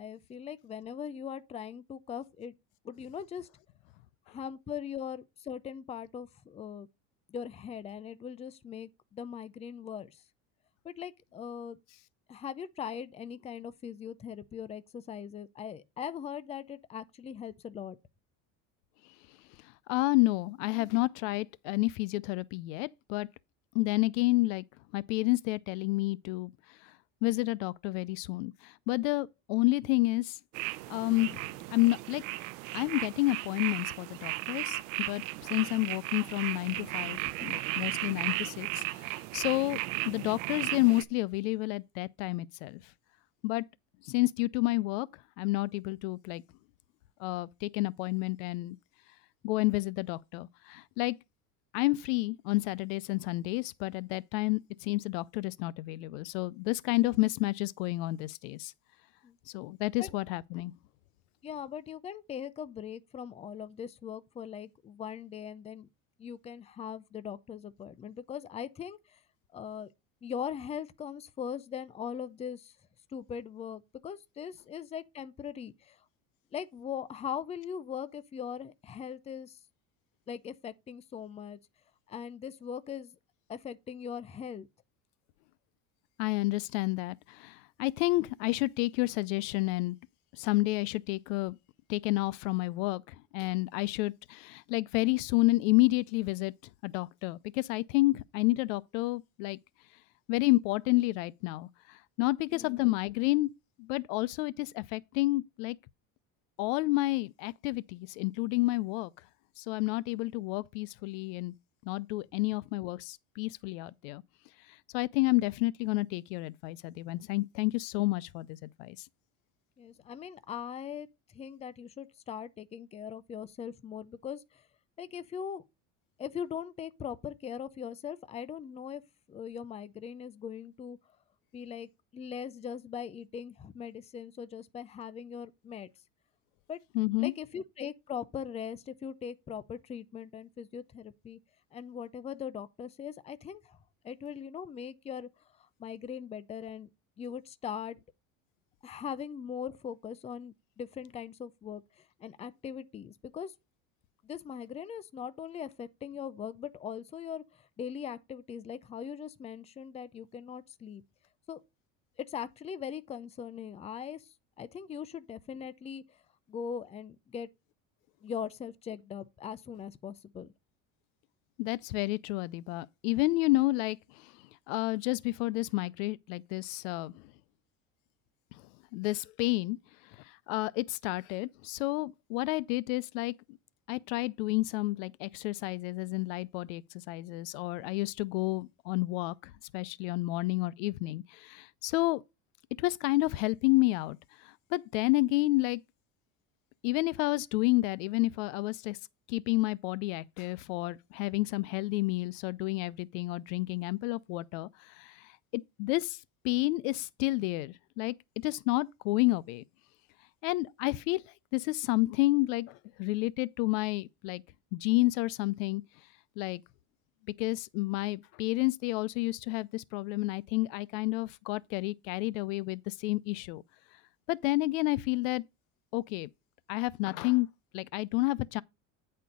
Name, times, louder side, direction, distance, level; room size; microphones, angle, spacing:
voice 1, 0.0-2.6 2.8-3.5 4.3-6.9 7.3-10.2 10.8-11.8 12.3-18.0 59.2-59.4 60.0-60.1 61.4-65.9 66.2-69.2 69.5-69.9 70.2-72.7 73.1-76.0 76.5-79.6 80.3-81.6 82.1-83.2 83.5-84.7 102.5-102.8 119.8-121.1 121.3-124.6 125.0-125.6 126.2-129.0 129.3-131.0 131.5-135.9 136.7-136.8 137.2-141.4 141.7-143.8 144.0-145.3 145.6-146.9 147.2-148.0 148.8-153.5 154.2-161.0 161.5-161.6 162.2-164.2 164.6-166.2 166.5-167.5 168.2-170.5, left 8 dB, 15° left, 0.4 m, -40 dB
voice 2, 19.9-23.3 23.7-24.6 24.9-26.5 27.2-30.4 30.9-31.4 31.7-32.2 32.7-34.8 35.1-42.8 43.4-43.6 44.0-45.1 45.4-46.4 47.2-48.8 49.4-51.2 51.7-58.7 59.5-60.7 86.2-90.0 90.3-91.6 91.9-96.5 96.8-99.6 100.3-103.5 103.8-105.8 106.6-109.1 109.6-111.5 111.9-114.2 114.9-119.1 136.9-137.3 171.6-174.3 174.7-177.2 178.9-179.8 180.5-183.3 183.9-186.8 187.1-192.2 192.8-194.2 194.7-195.8 196.8-199.0 199.3-206.2 206.4-208.1 208.4-209.6 210.4-211.2 211.5-214.4 214.7-215.8 216.4-216.6 217.4-223.6 224.3-225.4 225.9-226.3 226.7-227.5 227.7-228.6, left 21 dB, 85° left, 0.5 m, -30 dB
sound 1, 30.5-41.0, right 19 dB, 90° right, 0.6 m, -36 dB
9.3 x 4.4 x 5.1 m
cardioid pair, 140°, 38 cm